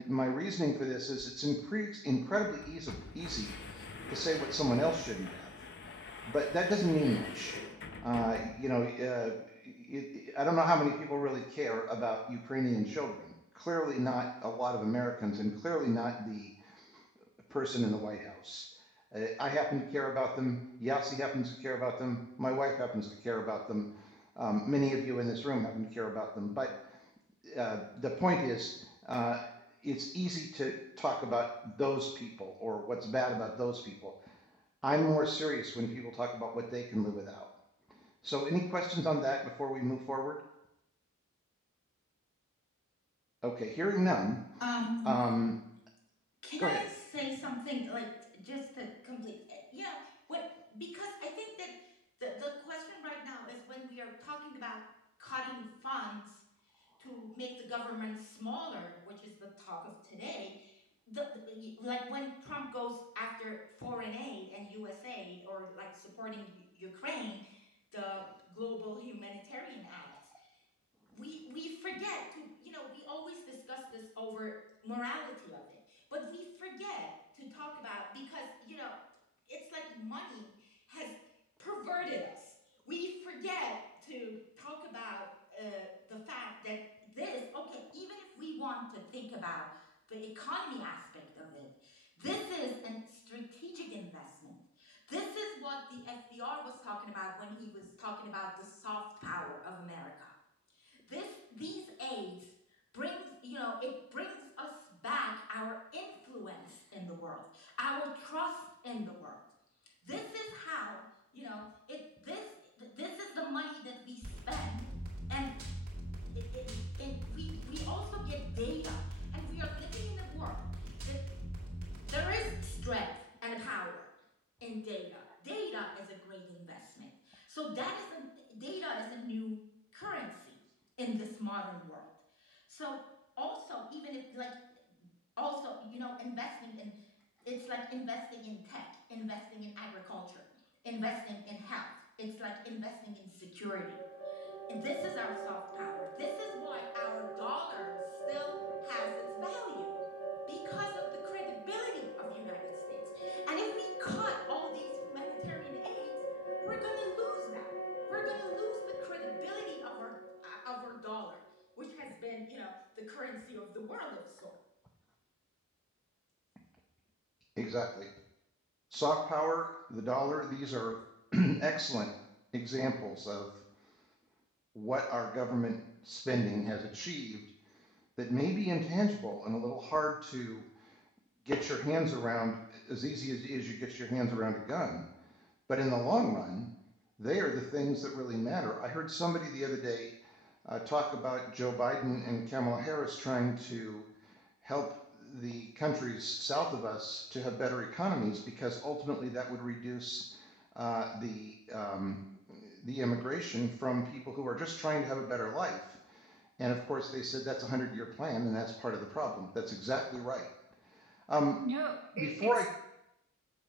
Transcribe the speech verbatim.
my reasoning for this is it's incre- incredibly easy, easy to say what someone else shouldn't have, but that doesn't mean much. Uh, you know, uh, it, I don't know how many people really care about Ukrainian children. Clearly not a lot of Americans, and clearly not the person in the White House. Uh, I happen to care about them. Yossi happens to care about them. My wife happens to care about them. Um, many of you in this room happen to care about them. But uh, the point is, uh, it's easy to talk about those people or what's bad about those people. I'm more serious when people talk about what they can live without. So any questions on that before we move forward? Okay, hearing none. Um, um, can I say something, like, just to complete, you know, what, because I think that the, the question right now is when we are talking about cutting funds to make the government smaller, which is the talk of today, the, like when Trump goes after foreign aid and U S A, or like supporting Ukraine, the global humanitarian act, we we forget to, you know, we always discuss this over morality of it, but we forget to talk about, because, you know, it's like money has perverted us. We forget to talk about uh, the fact that this, okay, even if we want to think about the economy aspect of it, this is a strategic investment. This is what the F D R was talking about when he was talking about the soft power of America. This, these aids brings, you know, it brings us back our influence in the world, our trust in the world. This is how, you know, it, this, this is the money that we spend, and it, it, it, we, we also get data, and we are living in a world that there is strength and power in data. Data is a great investment. So that is a, data is a new currency in this modern world. So also, even if like, also, you know, investing in, it's like investing in tech, investing in agriculture, investing in health. It's like investing in security. And this is our soft power. This is why our dollar still has its value, because of the credibility of the United States. And if we cut all these humanitarian aids, we're going to lose that. We're going to lose the credibility of our uh, of our dollar, which has been, you know, the currency of the world of sorts. Exactly. Soft power, the dollar, these are excellent examples of what our government spending has achieved that may be intangible and a little hard to get your hands around as easy as, as you get your hands around a gun. But in the long run, they are the things that really matter. I heard somebody the other day uh, talk about Joe Biden and Kamala Harris trying to help the countries south of us to have better economies, because ultimately that would reduce uh, the um, the immigration from people who are just trying to have a better life. And of course they said that's a hundred-year plan, and that's part of the problem. That's exactly right. Um, no, it, before I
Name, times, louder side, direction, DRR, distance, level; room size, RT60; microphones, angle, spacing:
voice 1, 0.0-5.5 6.2-7.5 8.0-9.3 9.6-17.0 17.5-18.7 19.1-26.7 27.4-28.7 29.1-29.4 29.8-34.4 34.8-37.4 38.2-40.3 43.4-44.4 45.1-45.5 46.6-46.8 167.6-168.1 168.9-171.0 171.3-172.1 172.5-173.5 174.7-175.7 176.0-177.4 178.2-180.9 181.5-185.0 185.7-186.7 187.2-190.4 190.6-194.3 194.6-194.9 195.2-202.2 202.5-210.5 210.9-211.6 212.2-212.7, equal, ahead, -2 dB, 0.7 m, -34 dB
sound 1, 1.2-1.3 1.6-1.7 2.4-8.8, left 4 dB, 50° left, 0.7 m, -45 dB
voice 2, 44.6-45.3 46.4-48.1 48.3-50.4 50.7-54.8 55.2-56.4 56.8-70.1 70.4-70.5 71.1-74.5 74.8-77.1 77.3-78.9 79.5-81.1 81.6-83.7 84.0-86.8 87.1-100.3 100.8-102.5 102.9-109.4 110.0-111.0 111.3-111.6 111.9-112.4 112.8-114.8 115.3-115.5 116.3-121.2 121.7-123.1 123.4-124.1 124.6-128.2 128.5-129.6 129.9-130.6 131.0-132.1 132.4-133.0 133.4-134.5 135.4-137.1 137.4-140.4 140.8-141.9 142.2-143.9 144.2-148.5 148.8-149.9 150.5-156.1 156.5-157.7 158.1-160.1 160.4-161.4 161.8-164.5, left 1 dB, 70° left, -1 dB, 2.3 m, -42 dB
sound 2, 114.2-122.9, right 1 dB, 40° right, 2.3 m, -41 dB
sound 3, 143.7-161.5, right 2 dB, 30° left, 3.7 m, -42 dB
voice 3, 211.6-212.7, right 4 dB, 90° right, 2 dB, 0.7 m, -37 dB
7.3 x 7.1 x 5.1 m, 0.81 s
head